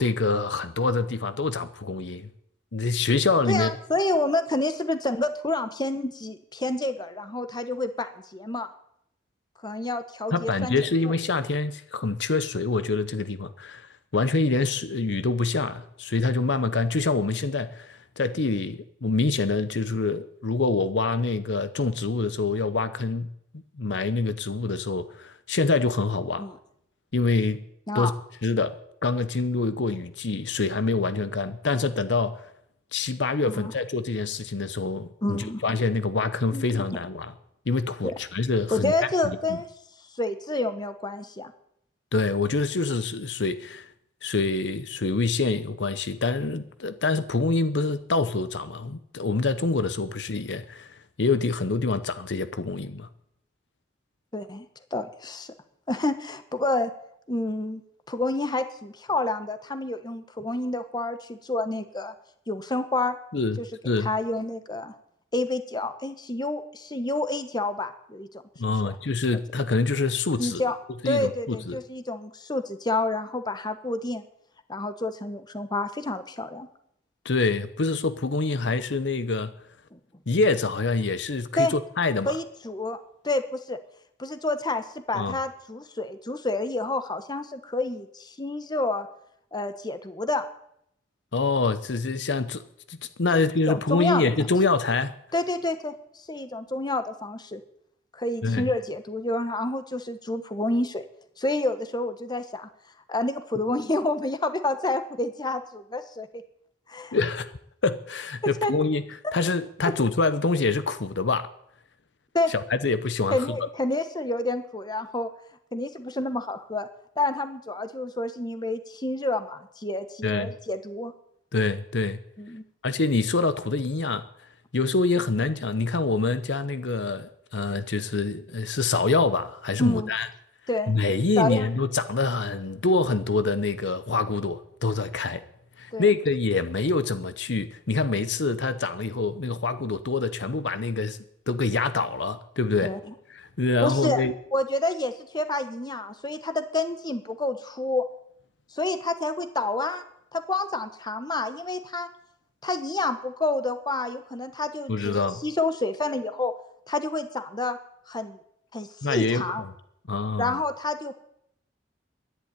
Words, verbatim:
这个很多的地方都长蒲公英。你学校里面，对啊，所以我们肯定是不是整个土壤偏激偏这个，然后它就会板结嘛，可能要调节它板结是因为夏天很缺水，我觉得这个地方完全一点水雨都不下，所以它就慢慢干。就像我们现在在地里，我明显的就是，如果我挖那个种植物的时候要挖坑埋那个植物的时候，现在就很好挖，因为都是湿的，刚刚经历过雨季，水还没有完全干，但是等到七八月份再做这件事情的时候，嗯、你就发现那个挖坑非常难挖，因为土全是很干。我觉得这个跟水质有没有关系啊？对，我觉得就是水水水位线有关系，但是但是蒲公英不是到处都长吗？我们在中国的时候不是也也有地很多地方长这些蒲公英吗？对，这倒也是。不过，嗯。蒲公英还挺漂亮的，他们有用蒲公英的花去做那个永生花，是就是给它用那个 A V 胶，哎，是 U 是 U A 胶吧？有一种，嗯，就是它可能就是树脂胶，对对对，就是一种树脂胶，然后把它固定，然后做成永生花，非常的漂亮。对，不是说蒲公英还是那个叶子，好像也是可以做菜的吗？可以煮，对，不是。不是做菜，是把它煮水，嗯、煮水了以后好像是可以清热、呃解毒的。哦，这是像那就是蒲公英也是中药材。对对对对，是一种中药的方式，可以清热解毒。就然后就是煮蒲公英水，所以有的时候我就在想，呃，那个蒲公英我们要不要再回家煮个水？这蒲公英它是它煮出来的东西也是苦的吧？对，小孩子也不喜欢喝，肯定肯定是有点苦，然后肯定是不是那么好喝。但是他们主要就是说是因为清热嘛，解解解毒。对对，嗯、而且你说到土的营养，有时候也很难讲。你看我们家那个呃，就是是芍药吧，还是牡丹？嗯、对，每一年都长得很多很多的那个花骨朵都在开。那个也没有怎么去，你看每次它长了以后，那个花骨朵多的全部把那个都给压倒了，对不对？对，然后不是，我觉得也是缺乏营养，所以它的根茎不够粗，所以它才会倒啊。它光长长嘛，因为它它营养不够的话，有可能它就吸收水分了以后，它就会长得很很细长，啊、然后它就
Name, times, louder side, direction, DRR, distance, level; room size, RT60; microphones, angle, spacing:
voice 1, 0.0-2.3 2.7-3.7 10.3-23.3 23.8-26.5 27.1-27.6 27.9-28.1 28.4-32.4 32.9-37.3 37.7-38.9 39.2-39.6 42.1-43.9 44.2-53.1 63.3-63.6 63.8-64.1 68.6-70.6 71.0-71.8 77.2-79.5 80.3-82.3 85.1-85.4 91.3-92.6 92.9-95.1 98.4-98.7 107.1-107.5 107.8-109.0 109.3-111.5 112.5-113.7 120.2-120.5 121.5-122.2 122.8-124.2 124.7-130.3 130.9-135.4 135.8-141.2 141.5-142.9 143.3-144.3 154.9-155.4 159.0-159.7 160.1-160.6, left 3 dB, 70° left, 13 dB, 0.7 m, -26 dB
voice 2, 3.5-8.7 9.6-11.1 26.4-26.5 27.9-28.1 33.4-33.7 35.2-35.6 36.5-36.6 38.0-38.1 38.7-39.7 40.2-41.5 54.3-54.7 54.9-55.5 55.9-56.9 57.3-57.8 58.1-62.1 62.5-63.2 63.6-63.7 64.0-64.9 65.3-68.3 68.6-68.9 70.4-70.8 71.0-74.2 74.7-76.7 79.9-80.0 81.6-81.7 82.3-83.8 84.2-89.1 89.5-90.4 93.7-94.2 95.3-95.9 96.3-97.6 98.1-101.0 101.4-102.7 103.1-106.4 106.9-107.2 108.4-108.7 109.2-109.3 112.3-112.5 113.3-115.3 115.7-116.9 117.2-121.1 122.4-122.6 129.8-130.1 130.7-130.9 131.4-131.7 135.9-136.1 142.8-143.0 143.8-144.2 144.5-148.1 148.7-150.0 150.3-152.1 152.6-155.2 155.4-156.5 156.9-157.8 158.1-158.4 158.7-159.6 160.4-161.1, left 2 dB, 25° left, 10 dB, 1.1 m, -28 dB
11.5 x 10.5 x 9.6 m, 0.74 s
head